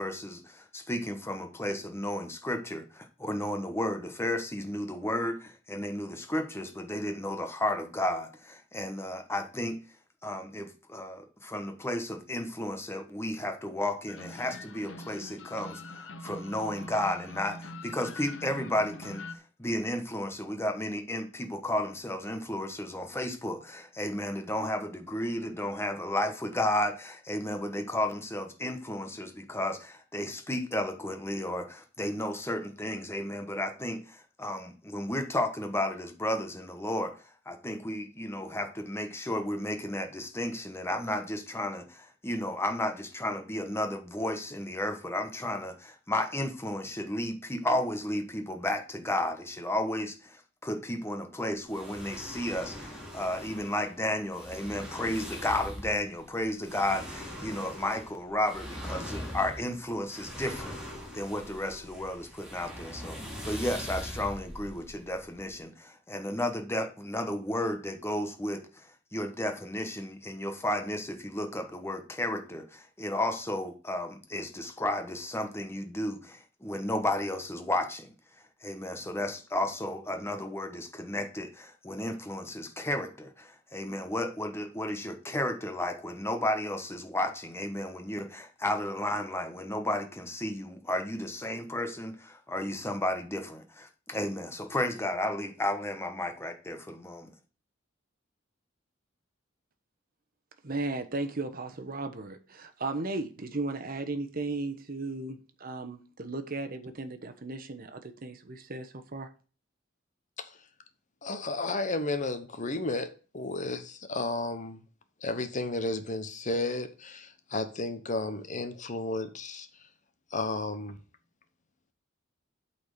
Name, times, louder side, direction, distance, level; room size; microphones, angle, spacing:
voice 1, 0.0-9.8 10.2-37.1 37.4-78.1 78.6-97.3, left 1 dB, 15° left, 1.3 m, -33 dB
sound 1, 14.1-19.3, left 2 dB, 85° left, 1.0 m, -44 dB
sound 2, 51.7-65.6, equal, 5° right, 2.6 m, -42 dB
voice 2, 100.6-109.3, right 3 dB, 50° right, 1.1 m, -36 dB
voice 3, 111.2-113.1 113.3-114.8 115.2-119.7 120.3-121.0, left 2 dB, 40° left, 1.0 m, -32 dB
8.4 x 4.4 x 6.7 m
head